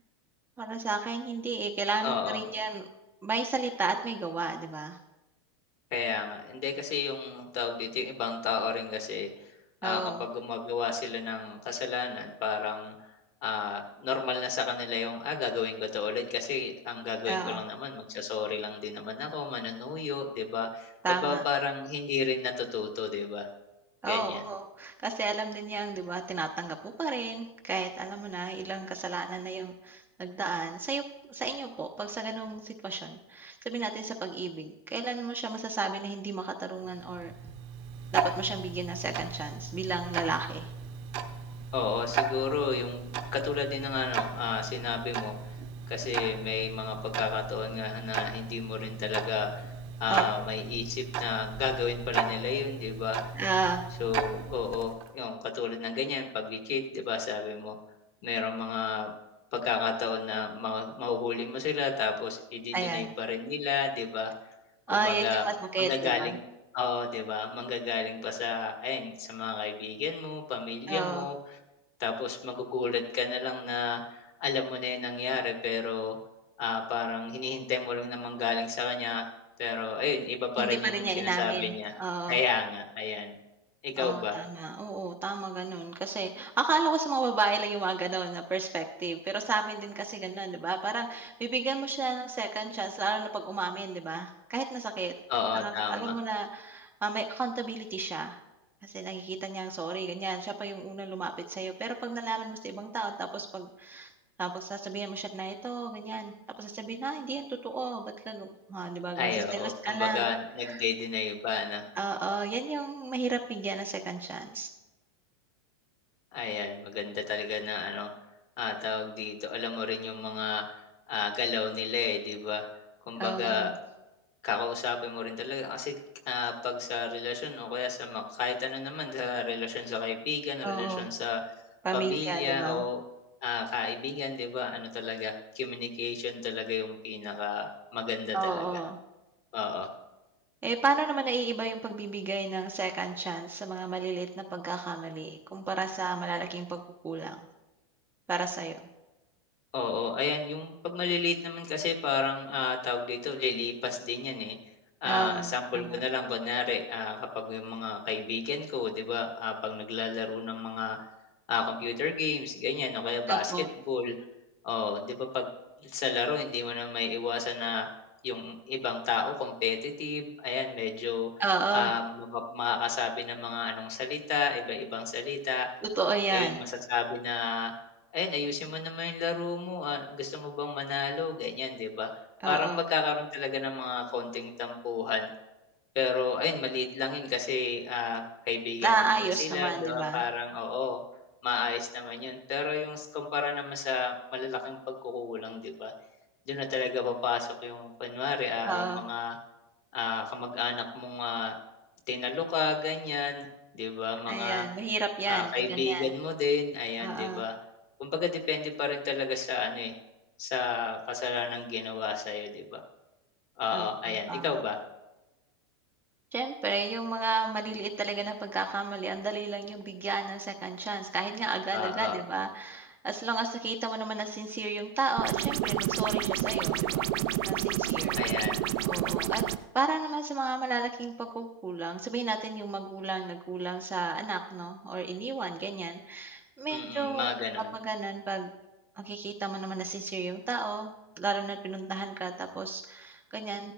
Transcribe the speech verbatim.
Para sa'kin hindi, eh, kailangan mo pa rin Oo. 'yan may salita at may gawa, 'di ba? Kaya nga. Hindi kasi yung tawag dito, yung ibang tao rin kasi, ah, Oo. kapag gumagawa sila ng kasalanan parang, ah, normal na sa kanila yung, "Ah, gagawin ko 'to ulit kasi ang gagawin ko Oo. lang naman magso-sorry lang din naman ako, manunuyo," 'di ba? 'Di ba Tama. parang hindi rin natututo, 'di ba? Ganyan. Oo, kasi alam din niyang 'di ba, tinatanggap mo pa rin kahit alam mo na ilang kasalanan na yung nagdaan. Sa'yo sa inyo po 'pag sa gano'ng sitwasyon, sabihin natin sa pag-ibig, kailan mo siya masasabi na hindi makatarungan or dapat mo siyang bigyan ng second chance bilang lalaki? Oo, siguro yung katulad din ng ano, ah, sinabi mo, kasi may mga pagkakataon nga na hindi mo rin talaga, ah, Oo. maiisip na gagawin pala nila yun, 'di ba? Ah. So, oo, yung katulad ng ganyan pagche-cheat, 'di ba sabi mo, merong mga pagkakataon na ma mahuhuli mo sila tapos ide-deny Ayan. pa rin nila, 'di ba? Ah, 'yan yung Kumbaga masakit, 'di ba? manggagaling oo, 'di ba? Manggagaling pa sa ayan, sa mga kaibigan mo, pamilya Oo. mo, tapos magugulat ka na lang na alam mo na yung nangyari pero, ah, parang hinihintay mo lang na manggaling sa kanya, pero ayun iba pa Hindi rin pa rin yung niya inamin, sinasabi niya. oo. Kaya nga, ayan. Ikaw Oo, ba? tama. Oo, tama gano'n. Kasi akala ko sa mga babae lang yung mga gano'n na perspective, pero sa'min din kasi gano'n, 'di ba? Parang bibigyan mo siya ng second chance lalo na 'pag umamin, 'di ba? Kahit masakit, Oo, parang alam tama. mo na, ah, may accountability siya. Kasi nakikita niyang sorry, ganyan, siya pa yung unang lumapit sa'yo. Pero 'pag nalaman mo sa ibang tao tapos 'pag tapos sasabihan mo siya na ito, ganyan, tapos sasabihin, "Ah, hindi yan totoo, ba't ka" oh, 'di ba, Ay, oo. magseselos ka Kumbaga lang. nagde-deny pa, 'no? Oo, 'yan yung mahirap bigyan ng second chance. Ayan, maganda talaga na ano, ah, tawag dito, alam mo rin yung mga, ah, galaw nila, eh, 'di ba? Kumbaga Oo. kakausapin mo rin talaga kasi, ah, 'pag sa relasyon o kaya sa ma kahit ano naman sa relasyon sa kaibigan, Oo. relasyon sa Pamilya, 'di pamilya ba? o, ah, kaibigan, 'di ba, ano talaga, communication talaga yung pinakamaganda talaga, Oo. oo. Eh, paano naman naiiba yung pagbibigay ng second chance sa mga maliliit na pagkakamali kumpara sa malalaking pagkukulang para sa'yo? Oo, ayan yung 'pag maliliit naman kasi parang, ah, tawag dito, lilipas din 'yan, eh. Ah, Oo, sample ko tama. na lang kunyari, ah, kapag yung mga kaibigan ko 'di ba, ah, 'pag naglalaro ng mga, ah, computer games ganyan o kaya Opo. basketball, oh, 'di ba 'pag sa laro hindi mo na maiiwasan na yung ibang tao competitive, ayan medyo, Oo. ah, maka makakasabi ng mga anong salita, iba-ibang salita. Totoo Ayun 'yan. masasabi na, "Ayun ayusin mo naman yung laro mo, ah, gusto mo bang manalo?" Ganyan, 'di ba? Parang Oo. magkakaroon talaga ng mga konting tampuhan. Pero ayun maliit lang yun kasi, ah, kaibigan mo naman Naaayos sila, naman, 'di 'di ba? ba? Parang oo, maayos naman yun. Pero yung s kumpara naman sa malalaking pagkukulang, 'di ba? Dun na talaga papasok yung kunwari, ah, yung Oo. mga, ah, kamag-anak mong, ah, tinalo ka ganyan, 'di ba? Mga, Ayan, mahirap ah, 'yan 'pag ganyan. kaibigan mo din, ayan, 'di Oo. ba? Kumbaga depende pa rin talaga sa ano, eh, sa kasalanang ginawa sa'yo, 'di ba? Oo, Oo, ayan. Ikaw tama. ba? Siyempre yung mga maliliit talaga na pagkakamali ang dali lang yung bigyan ng second chance kahit nga agad-agad, Oo. 'di ba? As long as nakita mo naman na sincere yung tao at siyempre nag-sorry siya sa'yo, 'di ba? Na sincere. Ayan. Oo, at para naman sa mga malalaking pagkukulang, sabihin natin yung magulang nagkulang sa anak 'no or iniwan ganyan. Mm, Medyo mga gano'n. kapag gano'n 'pag makikita mo naman na sincere yung tao, lalo na't pinuntahan ka tapos ganyan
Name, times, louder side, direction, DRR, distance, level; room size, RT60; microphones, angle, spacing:
voice 1, 0.6-2.9 3.2-5.0 9.8-10.2 17.3-17.6 21.0-21.4 24.0-31.0 31.3-37.3 38.1-40.7 50.1-50.2 53.3-53.8 62.7-63.1 64.9-66.4 70.9-71.3 80.6-81.7 82.0-82.4 84.0-95.1 95.6-98.4 98.8-104.1 104.4-110.3 110.6-110.8 112.0-114.7 123.1-123.7 130.6-131.1 131.8-132.8 138.3-139.0 140.6-147.4 148.3-148.9 155.0-156.0 163.3-163.7 171.4-171.9 175.8-176.6 182.4-182.8 188.8-190.2 198.6-199.0 204.3-206.1 207.0-207.5 213.7-213.9 214.3-214.6 216.3-227.1 227.4-228.2 228.8-229.4 229.7-238.5 239.0-243.7, right 4 dB, 15° right, 3 dB, 0.6 m, -33 dB
voice 2, 2.0-2.4 5.9-9.5 9.8-13.1 13.4-20.9 21.2-23.5 24.0-24.4 41.7-45.4 45.9-49.7 50.0-53.2 54.0-57.8 58.2-59.1 59.5-64.3 64.9-65.4 65.8-66.4 66.7-71.3 72.0-76.2 76.6-79.3 79.6-81.9 82.3-83.3 83.8-84.4 95.3-96.1 109.2-111.8 116.3-118.1 118.6-120.8 121.1-122.7 123.1-123.7 124.4-125.9 126.3-131.5 131.9-133.0 133.4-138.8 139.5-139.9 149.7-154.6 155.0-161.1 161.5-163.5 163.9-164.1 164.6-165.5 165.8-167.9 168.2-171.3 171.7-175.7 176.3-177.7 178.1-182.1 182.4-185.3 185.9-191.0 191.4-195.9 196.5-199.3 199.9-201.6 202.1-203.5 203.7-204.7 205.3-207.6 208.0-210.0 210.4-212.8 213.6-214.8 221.7-222.2 228.1-228.6 236.7-237.7, left 6 dB, 45° left, 4 dB, 1.5 m, -32 dB
Tick-tock, 36.9-55.2, right 6 dB, 40° right, 0.9 m, -36 dB
sound 1, 225.2-229.6, right 14 dB, 65° right, 0.4 m, -29 dB
15.5 x 13.0 x 2.3 m, 1.0 s
supercardioid pair, 135°, 14 cm